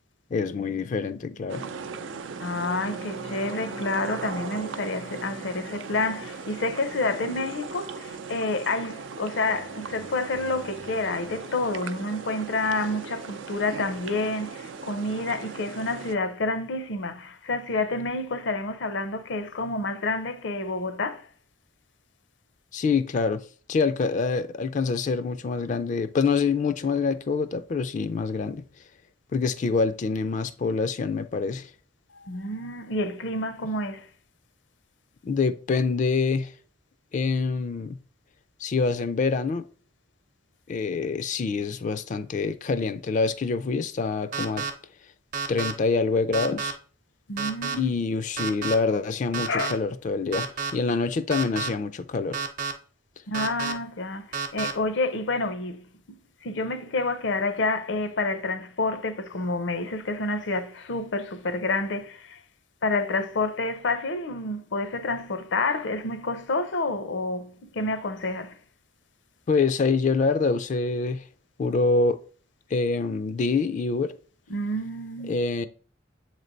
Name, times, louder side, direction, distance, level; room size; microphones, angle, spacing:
voice 1, 0.3-1.6 22.7-23.4 23.7-28.7 29.3-31.7 35.2-36.5 37.1-38.0 38.6-39.6 40.7-44.7 45.5-46.8 47.8-52.4 67.8-67.9 69.5-71.2 71.6-72.2 72.7-74.1 75.3-75.7, left 4 dB, 40° left, 0.3 m, -26 dB
sound 1, 0.6-11.4, left 1 dB, 85° left, 1.2 m, -49 dB
sound 2, 1.5-16.2, right 5 dB, 85° right, 0.5 m, -38 dB
voice 2, 2.4-21.3 32.2-34.1 47.3-47.9 49.5-49.7 53.3-62.4 62.8-68.6 74.5-75.4, left 2 dB, 70° left, 0.7 m, -29 dB
sound 3, 44.3-44.7 45.3-45.7 46.3-46.7 47.4-47.8 48.4-48.8 49.3-49.7 50.3-50.7 51.3-51.7 52.3-52.7 53.3-53.7 54.3-54.7, right 5 dB, 45° right, 0.7 m, -29 dB
7.6 x 3.2 x 3.9 m
head